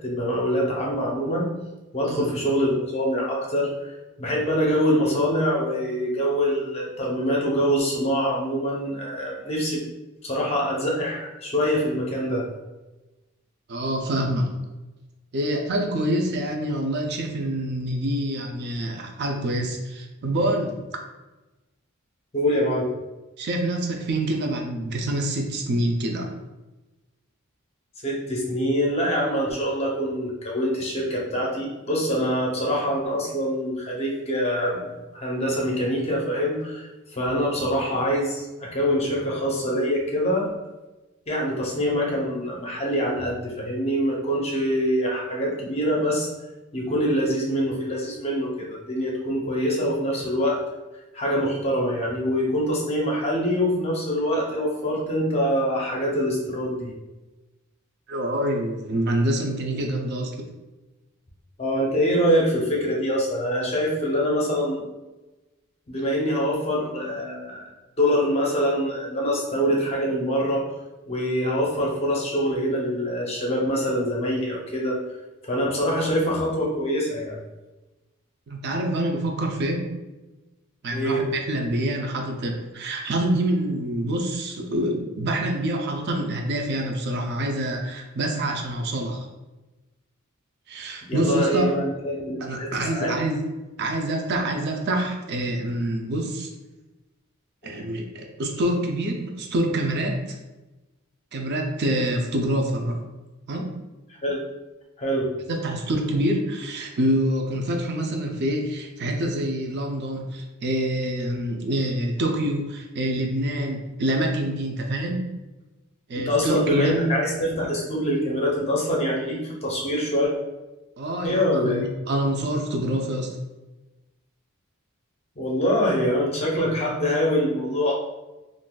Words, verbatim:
تبقى مقاولات عامة عمومًا، وأدخل في شغل المصانع أكتر، باحب أنا جو المصانع وجو الترميمات وجو الصناعة عمومًا، آآ نِفْسي بصراحة أتزقِّح شوية في المكان ده. اه فاهمك. إيه حاجة كويسة يعني، والله أنا شايف إن دي يعني حاجة كويسة. بقول، قُل يا معلم. شايف نفسك فين كده بعد خمس ست سنين كده؟ ست سنين، لأ يا عم إن شاء الله أكون كوّنت الشركة بتاعتي. بُص، أنا بصراحة أنا أصلًا خريج آه، هندسة ميكانيكا فاهم، فأنا بصراحة عايز أكوّن شركة خاصة ليّا كده، يعني تصنيع مَكَن محلي على القد فاهمني، ما تكونش حاجات كبيرة بس يكون اللذيذ منّه في اللذيذ منّه كده، الدنيا تكون كويسة وفي نفس الوقت حاجة محترمة يعني، ويكون تصنيع محلي وفي نفس الوقت وفّرت أنت حاجات الاستيراد دي. حلو أوي، الهندسة ميكانيكا جامدة أصلا. آه، أنت إيه رأيك في الفكرة دي أصلًا؟ أنا شايف اللي أنا مثلًا بما إني هاوفّر دولار مثلًا إن أنا أستورد حاجة من برّه، وهاوفّر فرص شغل هنا للشباب مثلًا زمايلي أو كده، فأنا بصراحة شايفها خطوة كويسة يعني. أنت عارف بقى أنا بفكر في إيه؟ يعني الواحد إيه؟ بيحلم بإيه؟ أنا حاطط حاطط دي من بص، بحلم بيها وحاططها من أهدافي، يعني بصراحة عايز أ- بسعى عشان أوصلها. يا بص يا ترى إيه اسطى، بقى الحاجات اللي أنت أنا عايز عايز تسعى لها؟ عايز عايز أفتح عايز أفتح آه، م- بص، آه، ستور كبير، ستور كاميرات، كاميرات آه، فوتوغرافر. ها، حلو، حلو. عايز افتح ستور كبير، ويكون فاتحه مثلا في ايه، في حته زي لندن، إيه إيه طوكيو، إيه لبنان، الاماكن دي انت فاهم. إيه أنت في أصلًا بما تركيا. إنك عايز تفتح store للكاميرات، أنت أصلًا يعني ليك في التصوير شوية اه يا عم، والّا انا إيه؟ انا مصور فوتوغرافي يا اسطى. والله يعني أنت شكلك حد هاوي الموضوع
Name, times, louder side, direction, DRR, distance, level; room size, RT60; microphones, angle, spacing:
voice 1, 0.0-1.5 1.9-9.8 10.2-12.4 22.3-22.9 28.0-40.5 41.3-46.3 46.7-50.6 51.1-56.9 61.6-64.8 65.9-67.7 68.0-70.7 71.1-75.0 75.5-77.4 80.9-81.2 91.0-93.1 104.2-104.4 105.0-105.3 116.1-120.3 121.2-121.9 125.4-127.9, equal, 30° left, -3 dB, 0.6 m, -24 dB
voice 2, 13.7-14.5 15.3-20.8 23.4-26.3 58.1-60.3 78.5-79.9 80.8-89.3 90.7-91.7 92.4-93.4 93.8-96.5 97.6-100.4 101.3-103.0 103.5-103.7 105.5-115.3 116.1-116.9 121.0-123.4, right 1 dB, 50° right, 2 dB, 0.4 m, -26 dB
3.7 x 2.5 x 2.3 m, 1.1 s
head